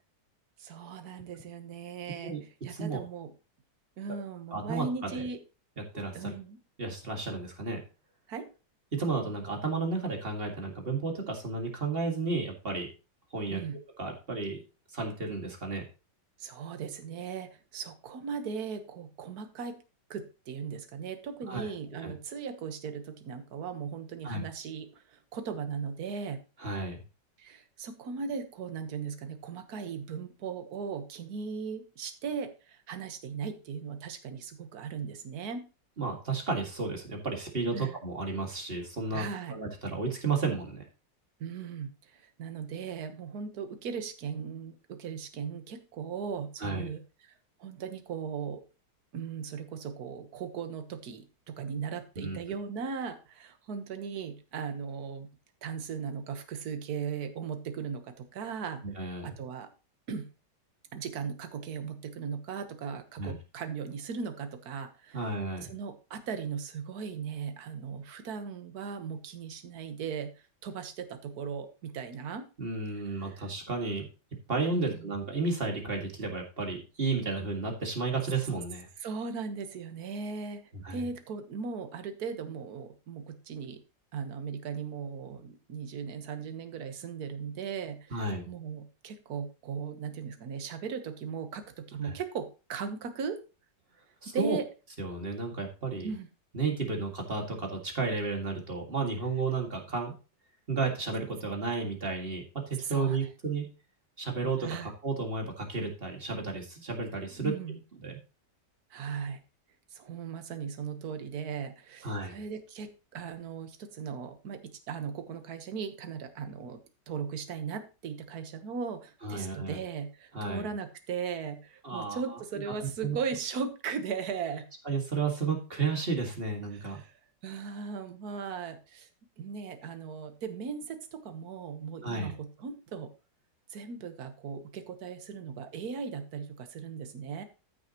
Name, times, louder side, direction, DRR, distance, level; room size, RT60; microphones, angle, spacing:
voice 1, 0.6-3.3 4.0-5.4 6.1-6.6 8.3-8.5 13.5-13.8 16.4-19.8 20.1-26.4 27.4-35.6 37.7-38.0 39.1-39.6 41.4-48.6 49.1-55.3 55.6-59.7 60.1-60.3 60.9-65.3 65.6-70.3 70.6-72.5 73.1-73.5 74.7-75.1 79.0-80.6 80.9-83.8 84.1-93.4 94.3-94.7 96.0-96.3 102.8-103.2 104.6-104.9 107.4-107.8 108.9-109.4 109.9-116.8 117.1-124.7 126.7-129.1 129.4-133.1 133.7-137.4, right 6 dB, 60° right, 8 dB, 1.6 m, -38 dB
voice 2, 2.7-3.0 4.5-5.2 5.9-6.3 6.8-7.8 8.9-12.9 13.3-13.6 14.0-14.6 14.9-15.8 21.5-21.7 22.0-22.1 24.2-24.4 26.6-27.0 36.0-39.2 39.5-40.8 46.6-46.9 52.2-52.4 58.8-59.4 63.2-63.4 65.1-65.7 72.6-74.1 74.5-78.9 80.7-81.0 88.1-88.5 92.0-92.1 94.2-94.6 95.0-96.1 96.5-100.1 100.7-103.7 104.2-107.5 108.0-108.2 112.0-112.4 119.2-119.8 120.3-120.7 121.8-122.4 122.8-123.2 124.9-127.0 132.0-132.3, right 4 dB, 30° right, 1 dB, 2.2 m, -32 dB
14.0 x 6.4 x 2.9 m, 0.32 s
omnidirectional pair, 1.9 m